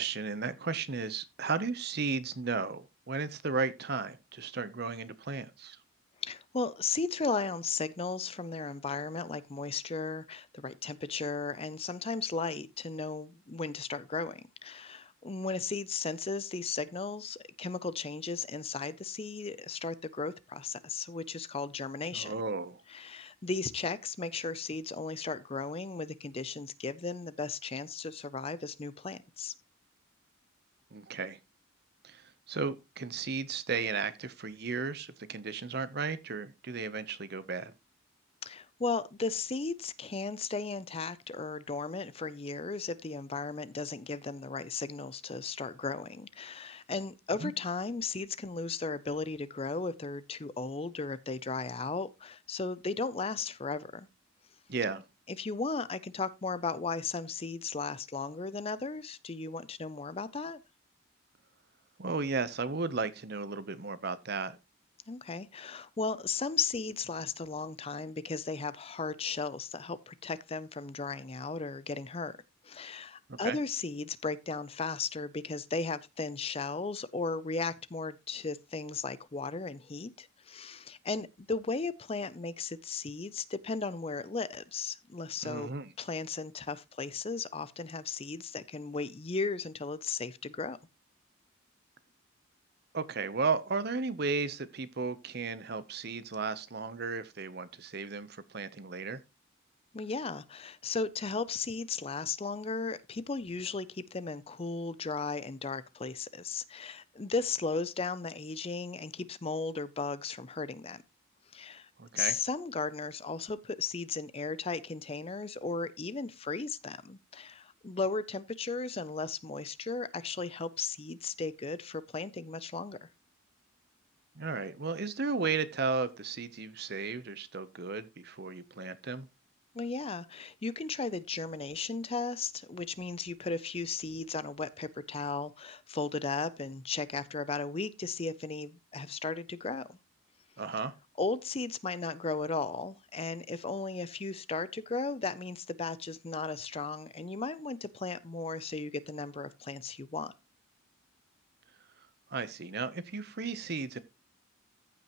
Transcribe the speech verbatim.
question, and that question is, how do seeds know when it's the right time to start growing into plants? Well, seeds rely on signals from their environment like moisture, the right temperature, and sometimes light to know when to start growing. When a seed senses these signals, chemical changes inside the seed start the growth process, which is called germination. Oh, These checks make sure seeds only start growing when the conditions give them the best chance to survive as new plants. okay. So, can seeds stay inactive for years if the conditions aren't right, or do they eventually go bad? Well, the seeds can stay intact or dormant for years if the environment doesn't give them the right signals to start growing. And over Mhm. time, seeds can lose their ability to grow if they're too old or if they dry out, so they don't last forever. Yeah. If you want, I can talk more about why some seeds last longer than others. Do you want to know more about that? Well, yes, I would like to know a little bit more about that. Okay. Well, some seeds last a long time because they have hard shells that help protect them from drying out or getting hurt. Okay. Other seeds break down faster because they have thin shells or react more to things like water and heat. And the way a plant makes its seeds depend on where it lives. L- So Hmm. plants in tough places often have seeds that can wait years until it's safe to grow. Okay, well, are there any ways that people can help seeds last longer if they want to save them for planting later? Well, yeah. So to help seeds last longer, people usually keep them in cool, dry, and dark places. This slows down the aging and keeps mold or bugs from hurting them. Okay. Some gardeners also put seeds in airtight containers or even freeze them. Lower temperatures and less moisture actually help seeds stay good for planting much longer. All right. Well, is there a way to tell if the seeds you've saved are still good before you plant them? Well, yeah, you can try the germination test, which means you put a few seeds on a wet paper towel, fold it up, and check after about a week to see if any have started to grow. Uh huh. Old seeds might not grow at all, and if only a few start to grow, that means the batch is not as strong, and you might want to plant more so you get the number of plants you want. I see. Now, if you freeze seeds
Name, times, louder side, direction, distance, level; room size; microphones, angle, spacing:
voice 1, 0.0-5.8 22.1-22.8 30.9-31.4 32.0-37.7 47.4-47.5 54.7-55.0 62.0-64.6 73.3-73.6 85.4-85.9 92.9-99.2 112.0-112.4 124.4-129.3 140.6-140.9 152.3-154.0, right 4 dB, 55° right, 0.8 m, -34 dB
voice 2, 6.2-22.4 22.9-29.5 38.4-54.1 55.3-60.6 65.1-72.4 72.6-85.7 86.0-90.8 99.9-111.0 111.5-111.9 112.2-123.1 129.7-140.0 141.2-150.3, left 4 dB, 30° left, 0.5 m, -36 dB
14.5 x 5.6 x 3.0 m
head